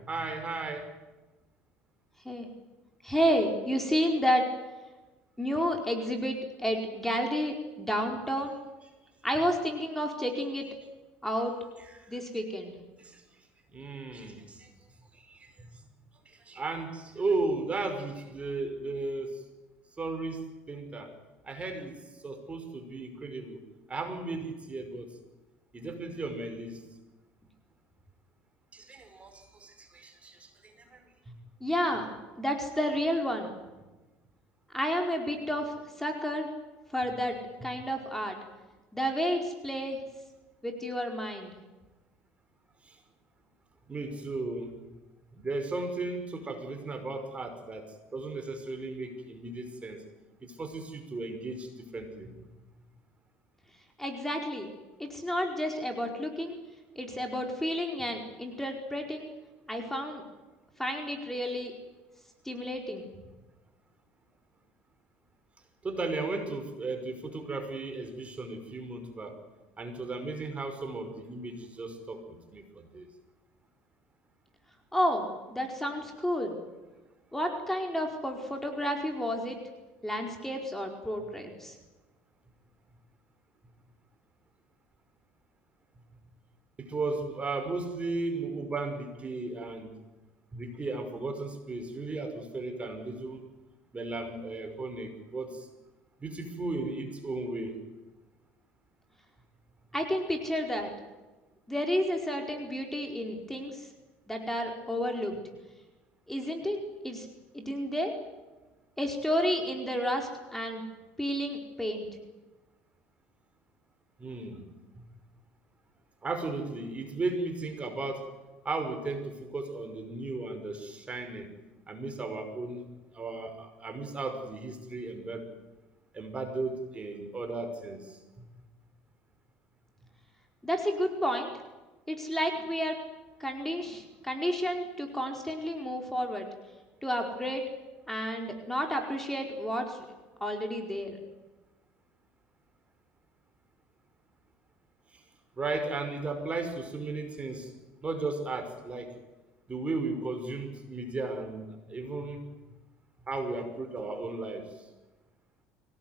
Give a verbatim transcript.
Hi, hi. Hey, hey, you seen that new exhibit at Gallery downtown? I was thinking of checking it out this weekend. Mm. And oh, that's with the the Surrealist painter. I heard it's supposed to be incredible. I haven't made it yet, but it's definitely on my list. Yeah, that's the real one. I am a bit of sucker for that kind of art. The way it plays with your mind. Me too. There's something so captivating about art that doesn't necessarily make immediate sense. It forces you to engage differently. Exactly. It's not just about looking, it's about feeling and interpreting. I found find it really stimulating. Totally, I went to, uh, to a photography exhibition a few months back, and it was amazing how some of the images just stuck with me for days. Oh, that sounds cool. What kind of pho- photography was it? Landscapes or portraits? It was uh, mostly urban decay and decay and forgotten space, really atmospheric and little melancholic, but beautiful in its own way. I can picture that. There is a certain beauty in things that are overlooked, isn't it? It's it in there. A story in the rust and peeling paint. Hmm. Absolutely, it made me think about how we tend to focus on the new and the shiny and miss our own our and miss out the history embed, embedded in other things. That's a good point. It's like we are condi- conditioned to constantly move forward, to upgrade, and not appreciate what's already there. Right, and it applies to so many things, not just art, like the way we consume media and even how we approach our own lives.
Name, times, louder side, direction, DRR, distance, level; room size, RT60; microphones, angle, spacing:
voice 1, 0.0-0.9 11.8-12.1 13.0-13.2 13.7-14.7 15.1-15.7 16.3-19.4 20.0-20.4 20.7-21.1 21.4-23.6 23.9-25.1 25.7-26.8 28.7-31.3 42.8-43.0 43.9-44.7 45.3-50.0 50.4-52.3 65.8-69.3 69.8-73.1 86.8-89.9 90.5-93.4 93.9-95.7 96.2-97.8 114.2-114.6 115.0-115.1 116.2-118.2 118.6-121.5 121.9-125.5 126.1-128.2 145.1-145.2 145.6-147.7 148.0-149.1 149.7-152.5 153.3-154.9, right 3 dB, 25° right, 6 dB, 5.7 m, -35 dB
voice 2, 3.0-4.5 5.4-8.6 9.2-10.7 11.2-11.5 12.1-12.7 31.6-33.6 34.7-36.5 36.9-38.4 38.9-40.0 40.6-41.5 54.0-54.7 55.0-56.6 56.9-59.3 59.7-60.2 60.8-61.7 62.4-63.1 74.9-76.5 77.3-79.6 80.0-81.7 99.9-100.9 101.7-103.9 104.3-105.4 106.3-107.3 107.5-108.1 109.0-110.8 111.2-112.1 130.6-131.5 132.1-132.9 133.4-136.5 137.0-137.6 138.1-140.0 140.4-141.2, equal, 5° left, 3 dB, 4.8 m, -31 dB
24.5 x 18.5 x 9.6 m, 1.2 s
supercardioid pair, 90°, 5 cm